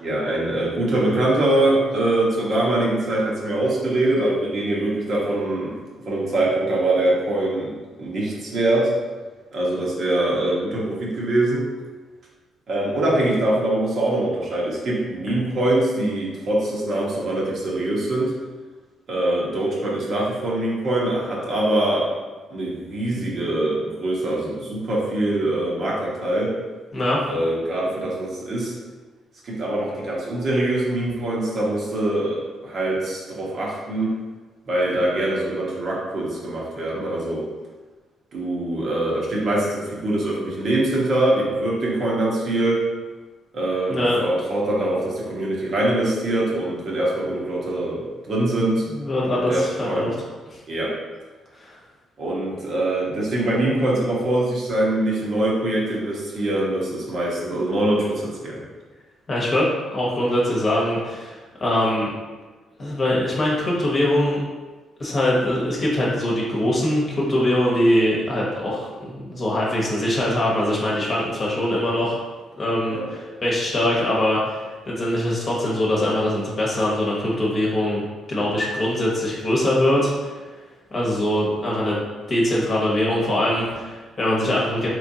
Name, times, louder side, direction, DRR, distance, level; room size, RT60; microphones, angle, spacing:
voice 1, 0.0-5.7 6.1-8.9 9.5-11.7 12.7-18.3 19.1-22.1 22.5-26.5 27.3-28.7 29.4-34.1 34.7-37.4 38.3-42.8 43.5-48.8 49.3-50.1 50.7-50.9 52.2-58.6 72.9-73.1, right 1 dB, 55° right, -5 dB, 1.1 m, -23 dB
voice 2, 43.9-44.2 48.9-50.1 50.5-50.6 51.6-51.7 59.3-62.1 62.8-64.4 65.0-72.2 72.6-80.4 80.9-82.0 82.3-84.9, left 1 dB, 35° left, -4 dB, 0.9 m, -22 dB
3.6 x 3.1 x 2.7 m, 1.3 s
cardioid pair, 90°, 0 cm